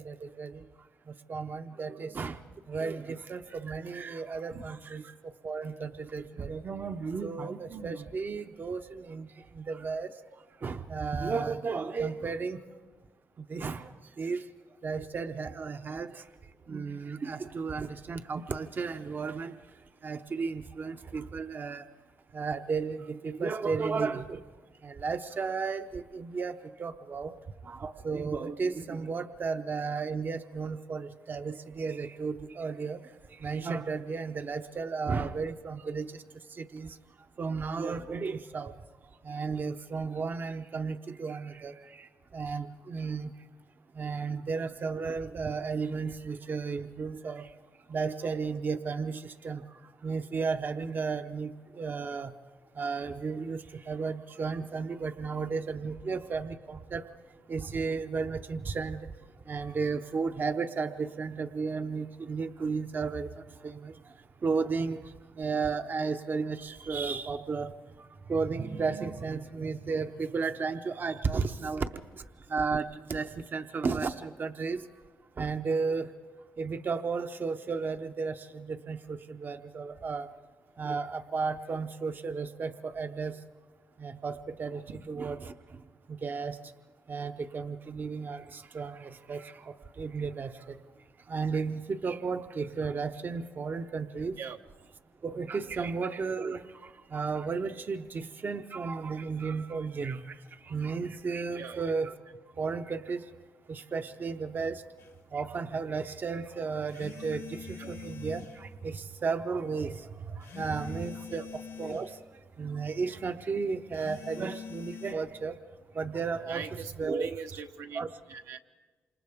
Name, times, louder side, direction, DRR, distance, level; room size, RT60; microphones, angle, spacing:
voice 1, 0.0-12.6 13.4-14.5 14.8-16.3 16.7-21.9 22.3-24.4 24.8-27.4 27.6-38.8 39.2-43.5 43.9-47.6 47.9-52.3 52.7-57.1 57.5-59.2 59.4-75.0 75.4-76.2 76.6-80.4 80.8-83.4 84.0-86.7 87.1-90.8 91.2-94.4 95.2-102.2 102.6-103.3 103.7-104.9 105.3-115.6 115.9-116.7 117.0-117.6 117.9-118.1, right 5 dB, 40° right, 8 dB, 0.7 m, -34 dB
voice 2, 101.5-101.9 107.8-107.9 111.3-111.4 116.5-118.0 118.3-118.6, right 6 dB, 85° right, 4 dB, 1.1 m, -41 dB
sound 1, 105.0-105.1 106.9-108.7 110.4-112.2 113.9-115.1, left 7 dB, 70° left, 1.5 m, -44 dB
27.5 x 27.0 x 3.5 m, 1.4 s
cardioid pair, 100°, 5 cm